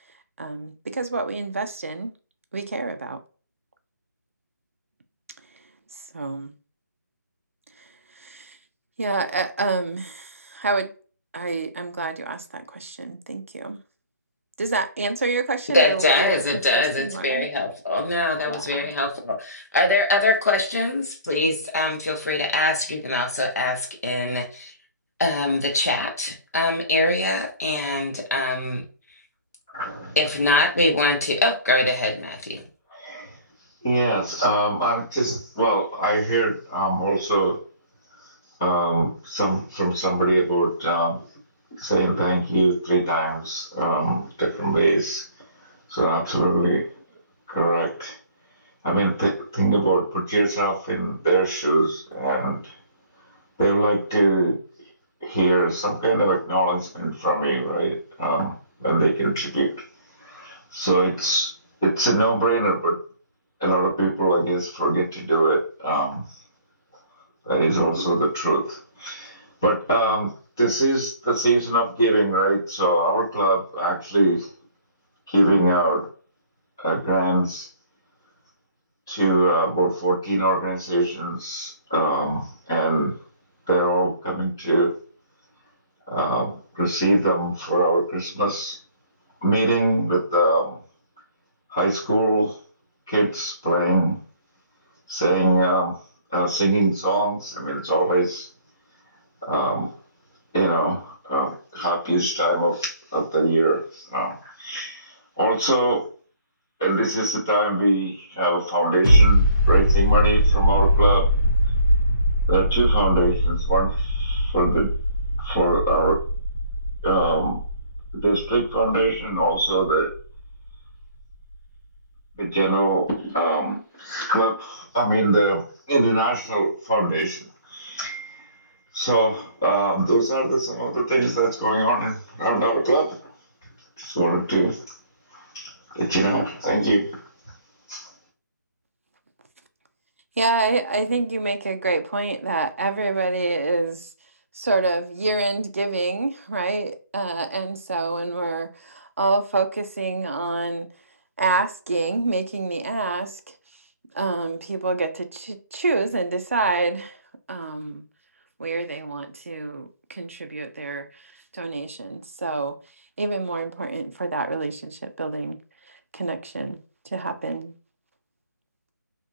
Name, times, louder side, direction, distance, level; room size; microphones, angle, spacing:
voice 1, 0.4-2.1 2.5-3.2 5.9-6.5 7.8-8.6 9.0-10.9 11.3-13.8 14.6-17.5 18.5-18.9 140.4-144.1 144.5-150.9 151.4-153.6 154.1-157.2 157.5-158.0 158.6-162.8 163.2-165.6 165.9-166.8 167.1-167.7, right 3 dB, 45° right, 0.4 m, -27 dB
voice 2, 15.7-24.7 25.2-28.8 30.2-32.6, left 2 dB, 55° left, 0.7 m, -23 dB
voice 3, 29.7-30.2 32.9-33.3 33.8-37.6 38.6-41.2 41.8-45.3 45.9-46.9 47.5-48.2 48.8-52.7 53.6-54.6 55.2-58.5 58.8-59.8 60.2-61.5 61.8-62.9 63.6-66.4 67.4-70.3 70.6-74.5 75.3-76.0 76.8-77.7 79.1-83.2 83.7-84.9 86.1-88.8 89.4-90.8 91.7-92.5 93.1-94.2 95.1-95.9 96.3-98.5 99.4-99.9 100.5-106.0 106.8-111.3 112.5-114.9 115.4-116.2 117.0-117.6 118.2-120.1 122.4-127.4 127.7-128.4 128.9-133.1 134.0-134.9 135.3-137.1 137.9-138.1, right 2 dB, 10° left, 0.5 m, -22 dB
sound 1, 109.0-120.4 120.7-120.8, equal, 80° left, 1.0 m, -21 dB
2.9 x 2.3 x 2.6 m
figure-of-eight pair, 175°, 10 cm